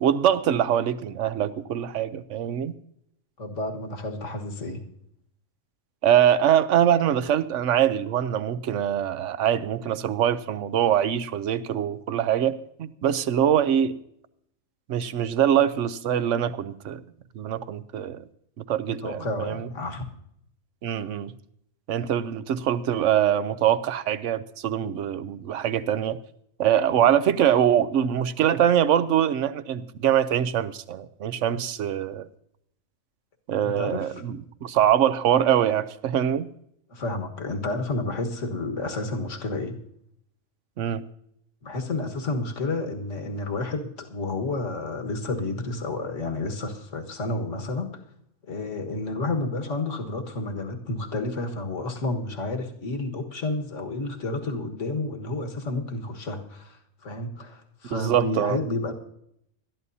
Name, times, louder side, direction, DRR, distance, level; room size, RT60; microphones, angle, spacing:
voice 1, 0.0-2.7 6.0-14.0 14.9-17.0 17.3-18.2 18.6-19.7 20.8-21.3 21.9-26.2 26.6-32.3 33.5-36.5 40.8-41.0 57.9-58.6, right 10 dB, 65° right, 15 dB, 1.0 m, -23 dB
voice 2, 3.4-4.8 18.9-20.1 33.6-34.2 36.9-39.8 41.6-48.0 48.4-58.9, left 2 dB, 60° left, 4 dB, 1.9 m, -30 dB
21.0 x 12.5 x 2.7 m, 0.73 s
omnidirectional pair, 1.5 m